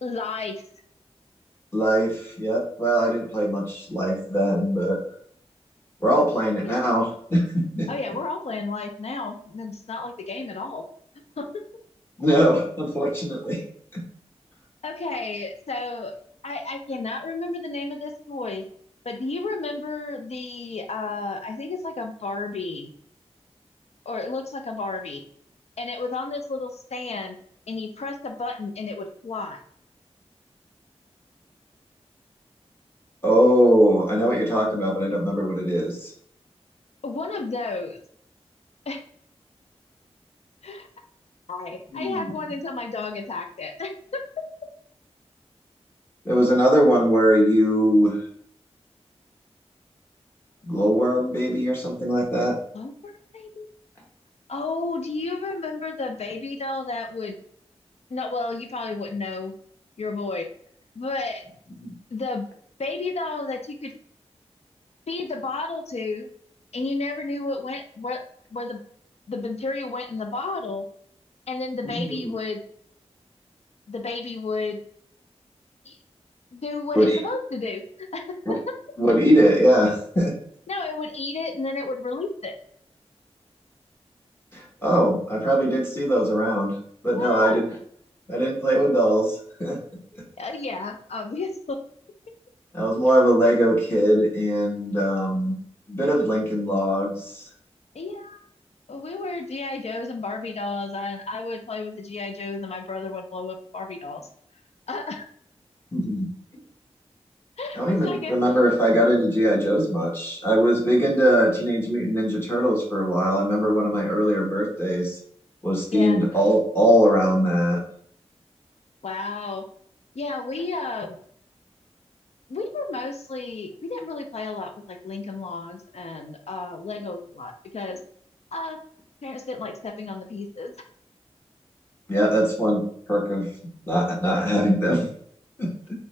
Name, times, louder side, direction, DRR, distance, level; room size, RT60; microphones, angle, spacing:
voice 1, 0.0-0.6 6.4-6.8 7.9-10.8 11.4-11.6 14.8-16.1 16.4-18.7 19.0-22.9 24.1-25.2 25.8-27.4 27.7-29.6 37.0-38.0 38.9-39.0 40.6-40.9 41.5-44.2 52.7-53.7 54.5-57.4 58.1-59.5 60.0-60.5 61.0-61.4 62.1-62.5 62.8-63.9 65.1-66.3 66.7-68.2 68.5-68.8 69.3-70.9 71.5-72.6 73.9-74.8 75.9-76.0 76.5-78.6 80.7-82.5 87.2-87.6 90.4-91.8 97.9-98.4 98.9-104.3 104.9-105.2 107.6-108.3 115.9-116.2 119.0-119.7 120.1-121.2 122.5-128.0 128.5-128.8 129.2-130.9, left 3 dB, 70° left, 5 dB, 0.6 m, -32 dB
voice 2, 1.7-5.0 6.0-7.4 7.7-7.9 12.2-13.6 13.9-14.0 33.2-36.1 41.9-42.3 46.2-48.2 50.6-52.6 61.8-61.9 72.1-72.3 76.9-77.2 78.5-78.6 79.0-80.3 84.5-86.7 87.0-87.7 88.3-89.8 92.7-95.6 95.9-97.4 105.9-106.3 107.7-115.2 115.6-117.8 132.1-132.8 133.1-133.5 133.9-135.1 135.6-135.7, equal, 20° left, -2 dB, 1.4 m, -21 dB
3.6 x 3.2 x 3.2 m, 0.63 s
wide cardioid pair, 65°, 11 cm